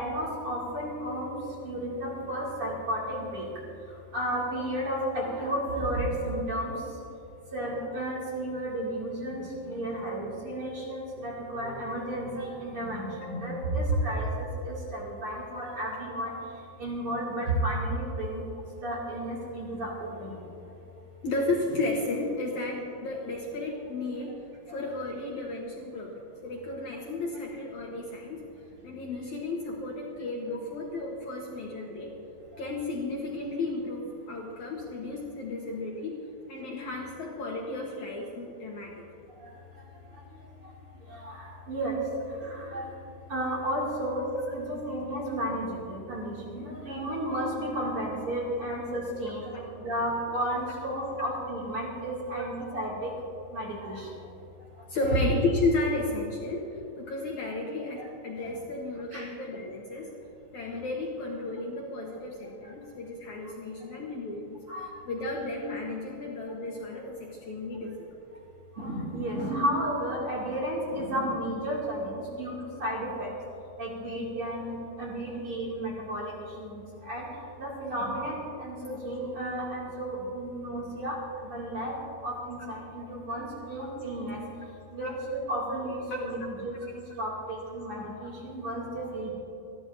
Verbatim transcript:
Menopause often comes during the first psychotic break, a period of acute florid symptoms, severe severe delusions, clear hallucinations that require emergency intervention. That this crisis is terrifying for everyone involved, but finally brings the illness into the open. The fifth lesson is that the desperate need for early intervention programs, recognizing the subtle early signs and initiating supportive care before the first major break can significantly improve outcomes, reduce the disability, and enhance the quality of life dramatically. Yes. Uh, also, schizophrenia is manageable condition. The treatment must be comprehensive and sustained. The cornerstone of treatment is antipsychotic medication. So medications are essential because they directly a- address the neurochemical balances, primarily controlling the positive symptoms, which is hallucination and delusions. Without them, managing the drug disorder is extremely difficult. Yes, however, adherence is a major challenge due to side effects like weight gain, uh, weight gain, metabolic issues, and the phenomenon ansogen- uh, ansonosia, the lack of insight into one's own illness, which often leads to individuals to stop taking medication once they feel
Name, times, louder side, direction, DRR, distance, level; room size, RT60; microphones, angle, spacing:
voice 1, 0.0-1.4 1.6-3.5 4.1-6.8 7.5-16.4 16.8-18.5 18.8-20.4 39.4-39.5 40.1-40.2 41.1-42.0 42.3-42.9 43.3-44.2 44.5-53.1 53.5-54.1 55.1-55.2 58.0-58.1 58.4-58.5 59.1-59.3 64.7-64.9 68.8-73.3 73.8-76.3 76.6-77.3 77.6-81.2 81.5-81.9 82.2-84.4 84.9-89.3, right 1 dB, 40° right, -5 dB, 3.0 m, -32 dB
voice 2, 21.2-24.4 24.7-28.5 28.8-32.2 32.6-39.0 51.2-51.3 54.9-60.2 60.5-68.0 85.0-85.2 86.1-86.2, left 2 dB, 60° left, -2 dB, 2.2 m, -33 dB
27.5 x 11.5 x 2.7 m, 2.7 s
omnidirectional pair, 4.5 m